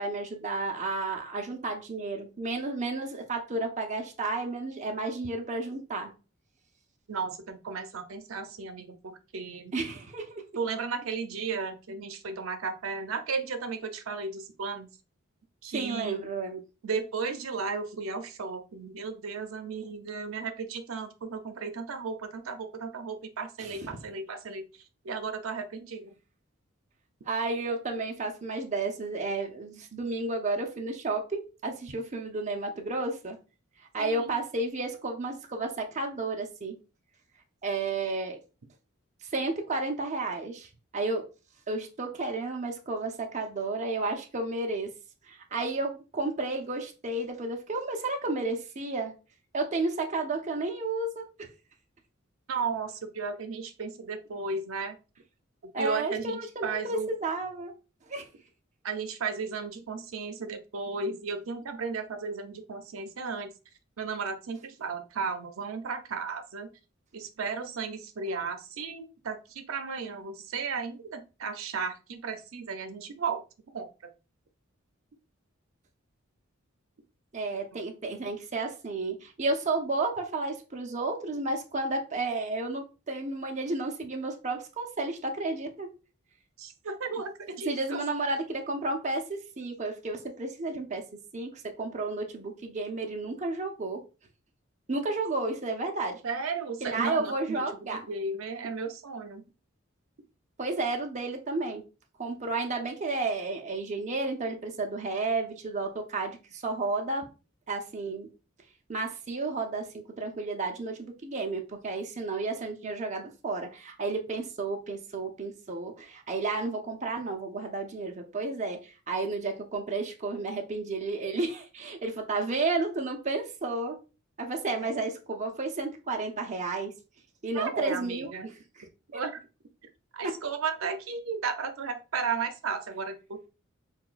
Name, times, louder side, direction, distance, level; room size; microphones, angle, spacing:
voice 1, 0.0-6.1 9.7-10.4 15.7-16.6 23.6-24.0 27.3-33.4 33.8-36.8 37.6-38.4 39.2-41.3 41.7-44.9 45.2-49.1 49.5-51.5 55.7-57.7 58.1-58.3 77.3-85.9 87.6-94.0 94.9-96.2 96.8-98.0 100.6-101.8 102.2-107.3 107.7-108.3 108.9-124.0 124.4-126.9 127.4-128.8 129.1-129.2 130.2-130.3, right 3 dB, 35° right, 0.6 m, -32 dB
voice 2, 7.1-9.7 10.5-14.9 15.6-16.2 16.8-24.6 25.0-26.1 34.0-34.3 52.5-55.0 55.6-57.1 58.8-63.5 64.0-66.7 67.1-73.4 73.7-73.9 86.6-87.3 87.6-88.0 96.2-99.4 124.8-124.9 127.5-128.5 129.1-129.4 130.1-133.4, right 5 dB, 85° right, 0.6 m, -34 dB
5.9 x 2.3 x 2.5 m
head